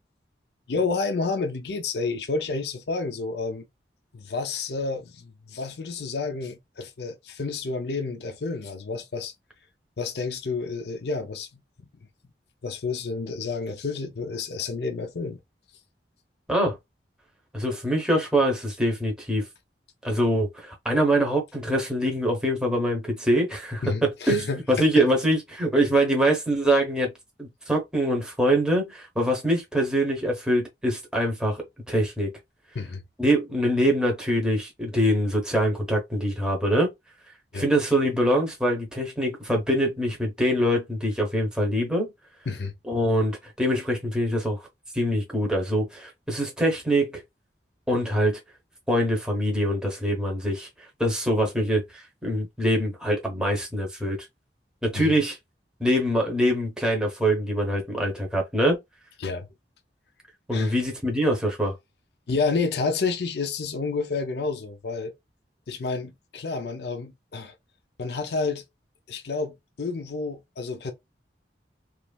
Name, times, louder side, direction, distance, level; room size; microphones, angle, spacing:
voice 1, 0.7-3.6 4.1-9.3 10.0-11.6 12.6-15.4 23.8-25.1 32.7-33.0 37.5-37.7 42.5-42.7 54.9-55.1 59.2-59.5 60.5-60.8 62.3-65.1 65.7-67.5 68.0-68.6 69.1-70.9, left 4 dB, 65° left, 0.5 m, -30 dB
voice 2, 17.5-19.5 20.0-27.1 27.4-32.3 33.2-36.9 37.5-42.1 42.9-44.6 44.9-47.2 47.9-48.4 48.9-50.7 51.0-54.2 54.8-55.4 55.8-58.8 60.5-61.7, equal, 5° right, 0.8 m, -24 dB
3.0 x 2.5 x 2.2 m
head